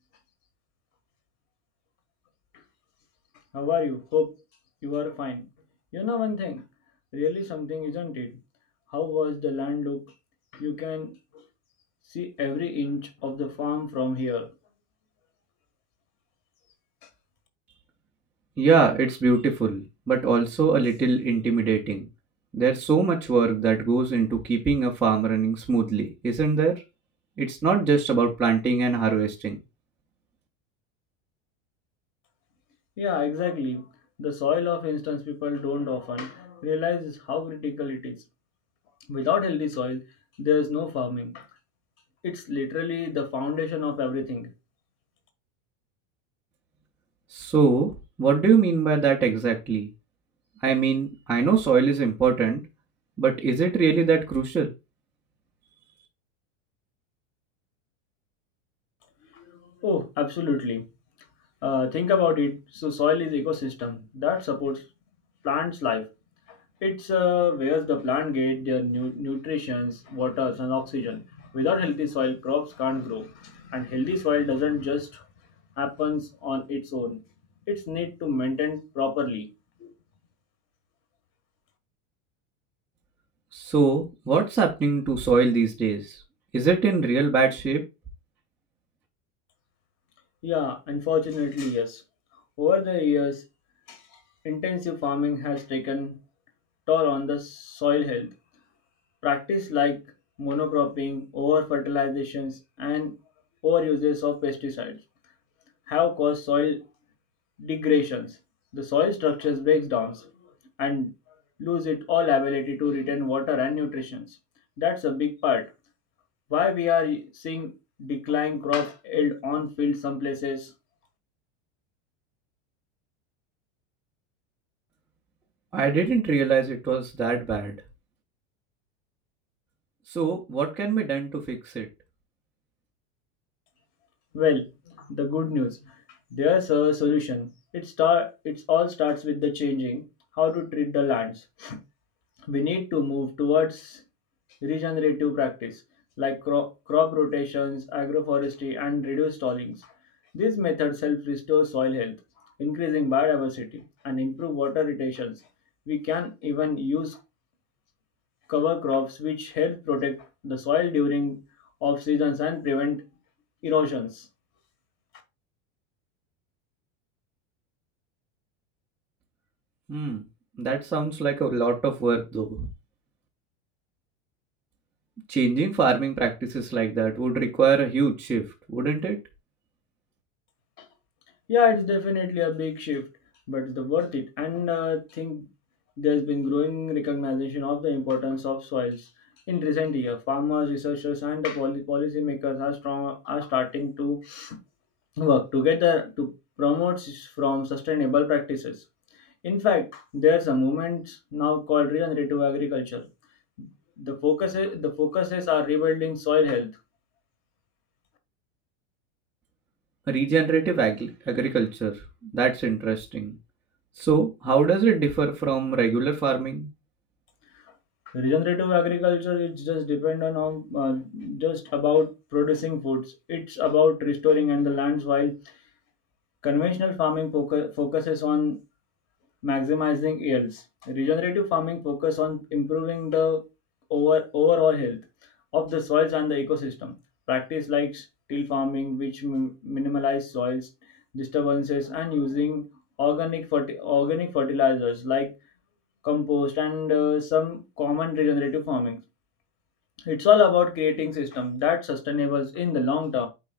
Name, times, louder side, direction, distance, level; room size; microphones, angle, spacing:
voice 1, 3.5-4.3 4.8-5.5 5.9-6.6 7.1-8.3 8.9-10.0 10.5-11.2 12.1-14.5 33.0-33.8 34.2-38.2 39.1-40.0 40.4-41.4 42.2-44.5 59.3-59.4 59.8-60.8 61.6-64.8 65.4-66.0 66.8-71.2 71.5-75.2 75.8-77.2 77.7-79.4 79.8-79.9 90.4-92.0 92.6-93.4 93.9-94.0 94.4-96.2 96.9-98.3 99.2-100.0 100.4-103.1 103.6-105.0 105.9-106.8 107.6-108.3 108.7-110.3 110.8-111.1 111.6-114.3 114.8-115.6 116.5-117.7 118.0-120.7 134.3-134.7 135.0-135.9 136.3-140.0 140.4-141.8 142.5-144.0 144.6-145.8 146.2-149.8 150.3-152.1 152.6-155.4 155.9-157.2 158.5-160.1 160.4-161.4 161.8-163.0 163.6-164.2 181.5-183.0 183.5-185.5 186.0-189.0 189.5-194.6 195.2-196.3 196.6-198.7 199.4-203.1 203.6-203.7 204.0-206.7 218.1-225.3 226.4-228.6 229.4-233.4 233.9-235.0 235.5-236.9 237.3-240.7 241.1-242.6 243.0-245.3 246.0-249.0 250.0-253.3, left 6 dB, 35° left, 1.5 m, -25 dB
voice 2, 18.6-22.1 22.5-26.8 27.4-29.5 47.3-47.9 48.2-49.9 50.6-52.6 53.2-54.7 83.5-86.2 86.5-87.8 125.7-127.8 130.1-131.9 169.9-170.2 170.6-172.7 175.3-179.2 210.1-212.0 212.2-213.3 214.0-216.7, right 5 dB, 5° right, 0.4 m, -23 dB
11.5 x 4.7 x 2.3 m
supercardioid pair, 175°, 36 cm